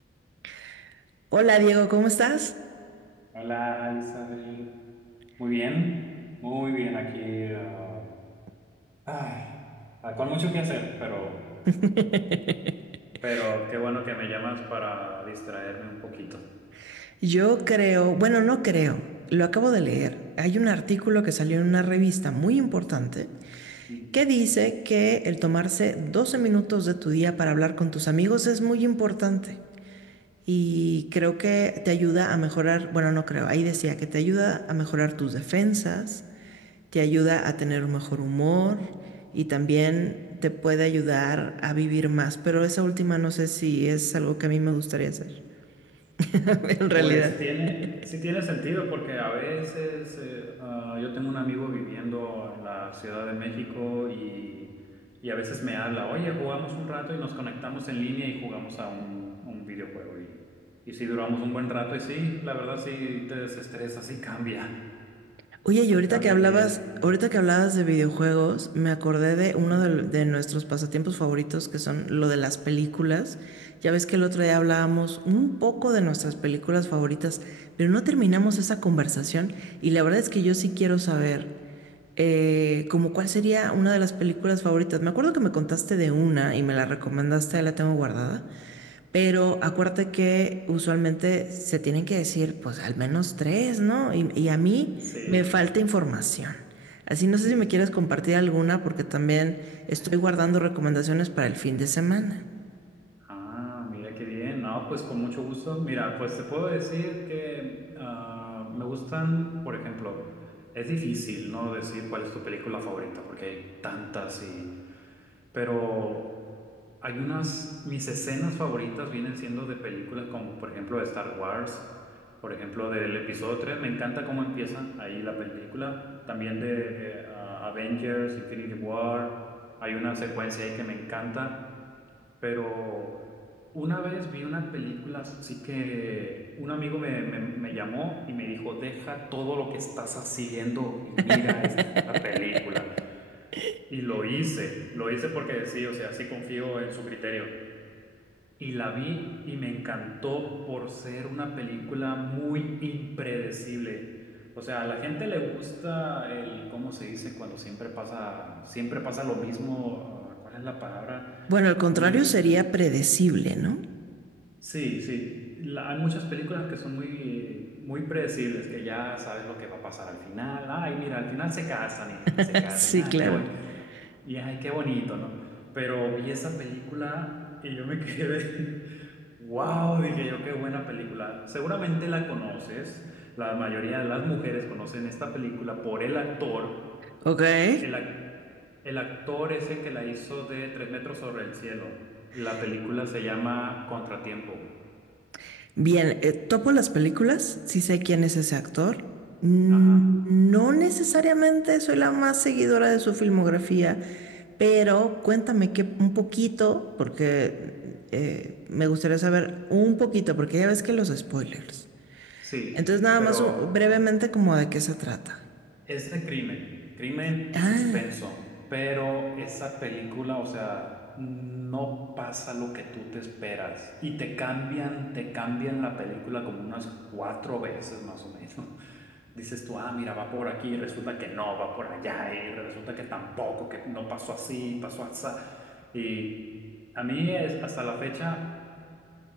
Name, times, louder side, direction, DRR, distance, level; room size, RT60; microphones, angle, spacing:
voice 1, 0.4-0.8 1.3-2.5 11.7-12.7 13.3-13.4 16.8-19.0 19.3-23.9 24.1-29.5 30.5-36.2 36.9-38.8 39.3-45.2 46.2-47.3 65.6-81.5 82.2-94.9 95.3-96.6 97.1-99.6 99.9-102.4 141.2-141.4 142.0-142.1 143.5-143.8 161.5-163.8 172.3-173.4 187.2-187.8 195.4-199.0 199.4-211.6 212.2-215.4 217.5-218.0, right 5 dB, 80° right, 16 dB, 0.4 m, -23 dB
voice 2, 3.3-4.7 5.4-6.0 6.4-8.1 9.1-9.6 10.0-11.4 13.2-16.4 23.9-24.1 47.0-54.7 55.2-60.4 60.9-64.8 66.0-66.7 69.7-69.8 94.9-95.5 97.4-97.6 100.0-100.1 103.2-110.3 110.7-115.1 115.5-116.3 117.0-121.8 122.4-129.3 129.8-131.5 132.4-133.2 133.7-141.7 142.1-142.9 143.9-147.5 148.6-154.1 154.6-161.5 161.9-162.3 164.6-165.3 165.6-172.3 172.6-173.7 174.2-177.4 177.6-179.1 179.4-186.8 187.8-188.1 188.8-192.0 192.3-194.7 199.7-200.0 212.4-212.8 213.2-213.6 215.9-216.7 217.0-218.4 218.7-236.3 236.9-238.4, right 1 dB, 10° right, 2 dB, 1.1 m, -32 dB
15.5 x 13.5 x 4.6 m, 2.5 s
head